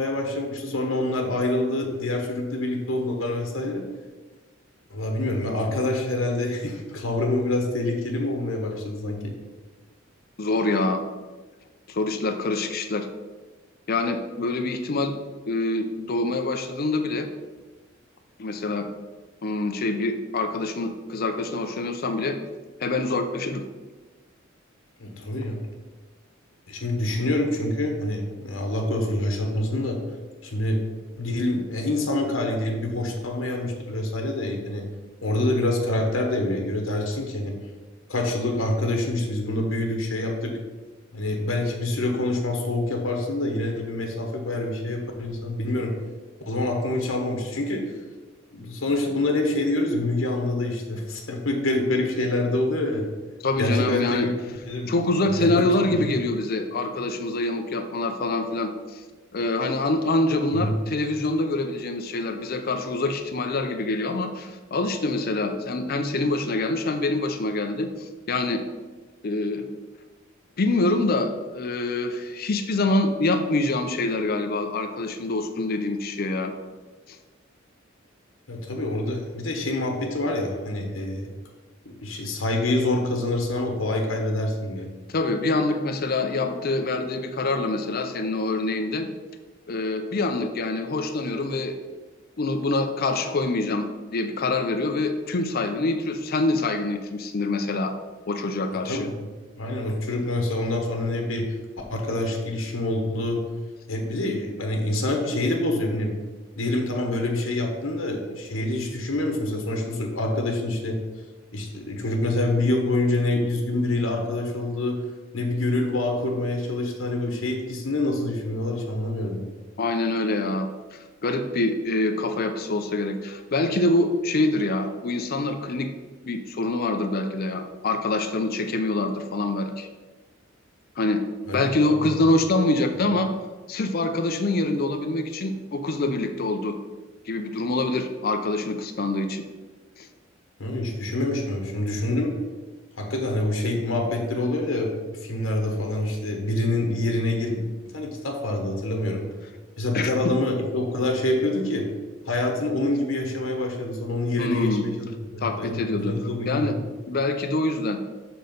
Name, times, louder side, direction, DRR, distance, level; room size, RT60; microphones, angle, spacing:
voice 1, 0.0-3.8 4.9-9.3 25.0-25.6 26.7-30.0 30.4-30.9 31.1-34.8 35.2-37.5 38.1-40.6 41.1-45.9 46.5-47.9 48.5-53.1 53.6-54.3 54.7-54.9 55.3-55.5 55.8-56.1 60.5-60.8 78.5-81.3 81.8-84.9 98.9-99.2 99.6-101.5 101.9-103.4 103.9-106.1 106.6-111.0 111.5-115.0 115.3-119.4 131.5-131.6 140.6-142.4 143.0-149.2 149.8-151.9 152.2-156.9, left 2 dB, 75° left, 2 dB, 1.2 m, -26 dB
voice 2, 10.4-11.0 11.9-13.1 13.9-15.1 15.5-17.3 18.4-18.9 19.4-22.4 22.8-23.6 53.4-54.3 54.9-59.0 59.3-68.6 69.2-69.6 70.6-76.5 77.1-77.2 85.1-89.1 89.7-91.8 92.4-93.9 94.1-97.9 98.3-99.1 119.8-125.9 126.3-129.9 131.0-131.2 131.5-133.3 133.7-136.8 137.3-139.4 140.0-140.1 149.9-150.3 154.4-154.9 155.4-156.2 156.5-156.8 157.1-158.0, left 2 dB, 50° left, 7 dB, 0.5 m, -25 dB
6.4 x 4.4 x 5.2 m, 1.3 s
head